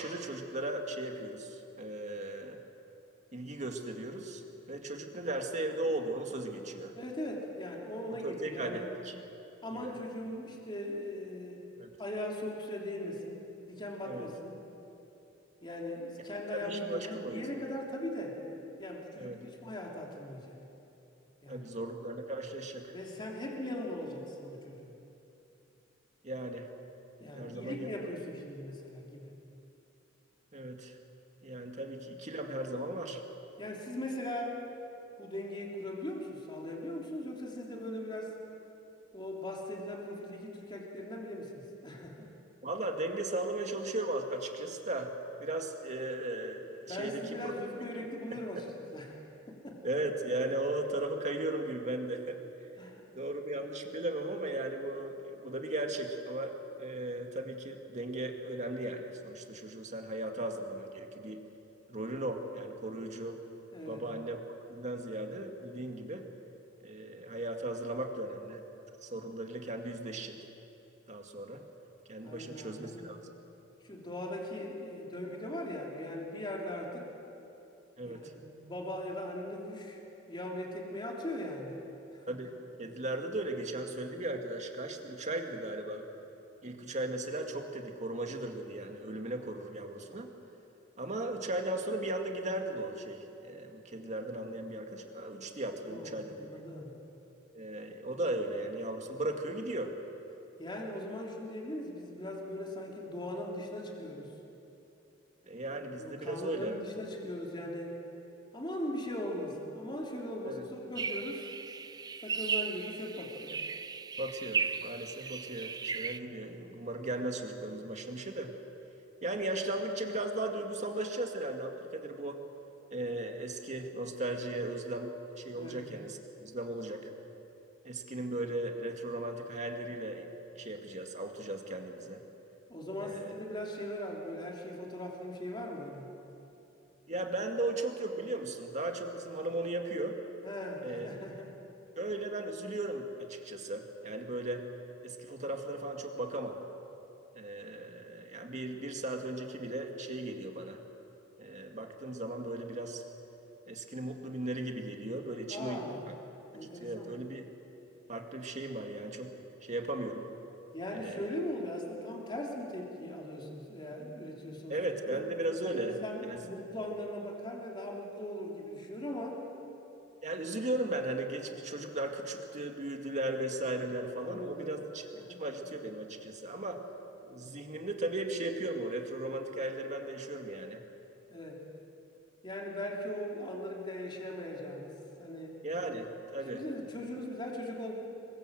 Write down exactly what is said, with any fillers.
Çocuk çocuklara şey yapıyoruz, e, ilgi gösteriyoruz ve çocuk ne derse evde oldu, onun sözü geçiyor. Evet evet, yani ona otoriteyi kaybettik. Aman çocuğum işte e, ayağı soğuk suya değmesin, diken batmasın. Evet. Yani e, kendi ayağını yere kadar tabii de, yani bu çocuk evet. hiç bu hayatı hatırlayacak. Yani, yani zorluklarla karşılaşacak. Ve sen hep mi yanında olacaksın o çocuğun? Yani. Yani her zaman mi yapıyorsun şimdi mesela gibi? Evet. Yani tabii ki ikilem her zaman var. Yani siz mesela bu dengeyi kurabiliyor musunuz, sağlayabiliyor musunuz? Yoksa siz de böyle biraz o bahsedilen profildeki Türk erkeklerinden bile misiniz? Valla denge sağlamaya çalışıyorum açıkçası da biraz e, e, şeydeki... Ben biraz özgür yürekli buluyorum açıkçası. Evet, yani o tarafa kayıyorum gibi ben de. Doğru mu yanlış bilemem ama yani bu, bu da bir gerçek. Ama e, tabii ki denge önemli yani. Sonuçta çocuğu sen hayata hazırlamak gerekiyor. Bir rolün o. Yani koruyucu, evet. baba, anne bundan ziyade dediğin gibi e, hayata hazırlamak da önemli. Sorunlarıyla kendi yüzleşecek daha sonra. Kendi başına çözmesi lazım. Şu doğadaki döngüde var ya, yani bir yerde artık evet. baba ya da anne kuş yavruya tekmeyi atıyor yani. Tabii. Kedilerde de öyle. Geçen söyledi bir arkadaş. Kaçtı? Üç ay dedi galiba. İlk üç ay mesela çok dedi. Korumacıdır dedi yani. Ölümüne korur yavrusunu. Ama üç aydan sonra bir anda gider dedi o şey. E, kedilerden anlayan bir arkadaş. Üç diye hatırlıyor. Üç ayda dedi. E, o da öyle yani. Yavrusunu bırakıyor gidiyor. Yani o zaman şunu diyebiliriz. Biz biraz böyle sanki doğanın dışına çıkıyoruz. E, yani biz de biraz öyle. Doğanın dışına çıkıyoruz yani. Aman bir şey olmasın. Aman şöyle olmasın. Sonra bakıyoruz. Sakınlar gibi çöp batıyor. Batıyor. Maalesef batıyor. Şeyler gidiyor. Umarım gelmez çocuklarımızın başına bir şey de. Yani yaşlandıkça biraz daha duygusallaşacağız herhalde. Abdülkadir bu e, eski nostaljiye özlem şey olacak yani. Özlem olacak. Eskinin böyle retro romantik hayalleriyle şey yapacağız, avutacağız kendimize. O zaman ee, sizde biraz şey var abi, böyle her şey fotoğraflı bir şey var mı? Ya bende o çok yok biliyor musun? Daha çok bizim hanım onu yapıyor. ee, öyle ben üzülüyorum açıkçası. Yani böyle eski fotoğraflara falan çok bakamam. Ee, yani bir, bir saat önceki bile şey geliyor bana. Ee, baktığım zaman böyle biraz eskinin mutlu günleri gibi geliyor. Böyle içim uyuyor. Öyle bir farklı bir şeyim var yani çok şey yapamıyorum. Yani ee, şöyle mi oluyor aslında tam ters mi tepkiyi alıyorsunuz eğer üretiyorsunuz? Evet ben de biraz öyle. Sen yani, mutlu anlarına bakar ve daha mutlu olur gibi düşünüyorum ama yani üzülüyorum ben hani geçmiş çocuklar küçüktü, büyüdüler vesaireler falan o biraz içim acıtıyor benim açıkçası ama zihnimde tabii hep şey yapıyorum o retro romantik hayalleri ben de yaşıyorum yani. Evet. Yani belki o anları bir de yaşayamayacağımız hani yani tabii. Çocuğunuz güzel çocuk oldu.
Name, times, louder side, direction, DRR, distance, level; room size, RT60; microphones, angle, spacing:
voice 1, 0.0-2.6 3.3-4.4 4.7-6.9 8.1-9.1 9.7-9.9 11.8-11.9 14.1-14.3 16.6-17.4 19.2-19.4 21.5-22.9 26.2-26.7 27.3-27.9 30.5-31.0 31.4-33.2 42.6-45.1 45.4-47.5 48.3-48.4 49.8-52.4 53.1-61.4 61.9-63.4 63.9-64.4 64.7-66.2 66.8-68.6 69.0-70.4 71.1-71.6 72.1-73.2 78.0-78.3 82.3-86.0 86.6-90.3 91.0-96.5 97.5-99.9 105.5-106.8 110.4-110.6 114.2-118.5 119.2-122.4 122.9-127.1 127.8-130.3 130.6-132.2 133.0-133.3 137.1-140.2 140.8-141.1 142.0-144.7 145.0-146.6 147.3-150.8 151.4-153.0 153.7-155.8 156.8-157.4 158.1-159.3 159.6-160.3 160.9-161.3 164.7-166.0 166.2-166.4 170.2-175.0 175.4-176.8 177.2-180.8 185.6-186.6, right 1 dB, 35° right, 4 dB, 2.2 m, -37 dB
voice 2, 6.9-8.9 9.6-11.6 12.0-14.6 15.6-18.4 18.8-20.6 21.4-21.6 22.9-24.9 27.2-29.3 33.6-34.6 35.2-38.4 39.1-42.3 46.9-49.2 49.5-49.8 52.8-53.0 63.7-64.0 72.2-73.1 73.8-77.0 78.0-80.0 80.3-81.8 82.1-82.2 95.9-97.0 100.6-104.3 106.0-108.0 108.5-111.5 112.2-113.5 125.5-125.9 132.7-136.1 140.4-141.5 155.5-156.0 156.5-157.1 160.7-164.7 165.1-165.2 165.6-169.4 174.2-174.7 175.1-175.4 181.3-181.6 182.4-184.9 185.2-185.6 186.5-187.9, left 1 dB, 25° left, -1 dB, 3.4 m, -40 dB
sound 1, 111.0-116.2, right 5 dB, 20° right, 0.5 m, -36 dB
27.0 x 23.5 x 7.7 m, 2.9 s
head